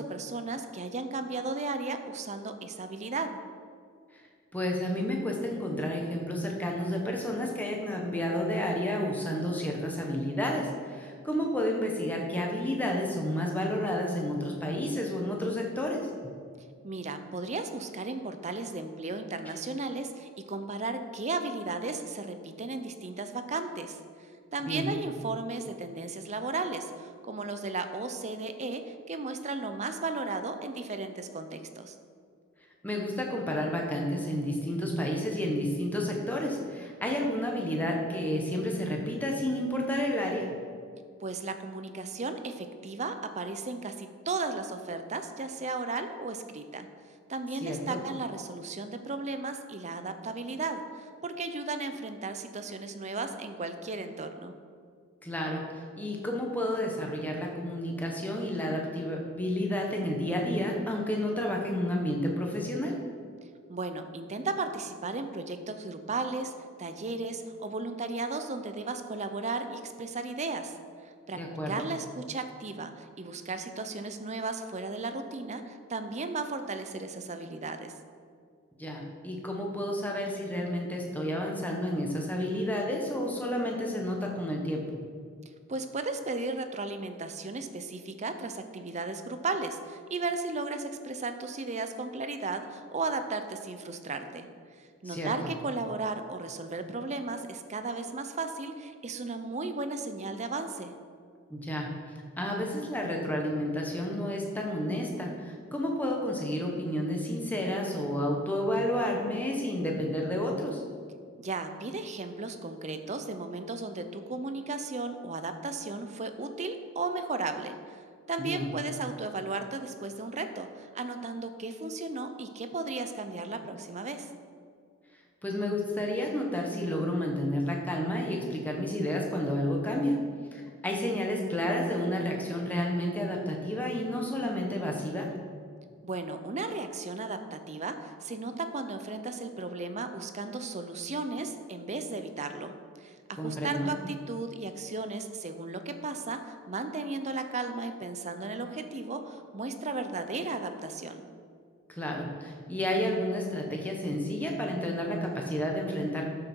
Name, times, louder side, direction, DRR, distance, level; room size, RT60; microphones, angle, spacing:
voice 1, 0.0-3.4 16.8-31.9 41.2-46.9 47.3-54.5 63.7-66.5 66.8-70.8 71.0-77.9 85.7-94.5 94.8-100.9 111.4-118.0 118.3-124.3 136.0-151.3, right 3 dB, 35° right, 9 dB, 0.7 m, -35 dB
voice 2, 4.5-16.1 24.7-24.9 32.8-40.5 47.6-48.0 55.2-62.9 71.3-71.9 78.8-84.8 95.0-95.3 101.5-101.9 102.4-110.8 118.4-118.7 125.4-130.2 130.5-135.3 143.4-143.9 152.0-156.2, left 1 dB, 10° left, 0 dB, 1.5 m, -31 dB
13.0 x 7.6 x 4.7 m, 2.1 s
head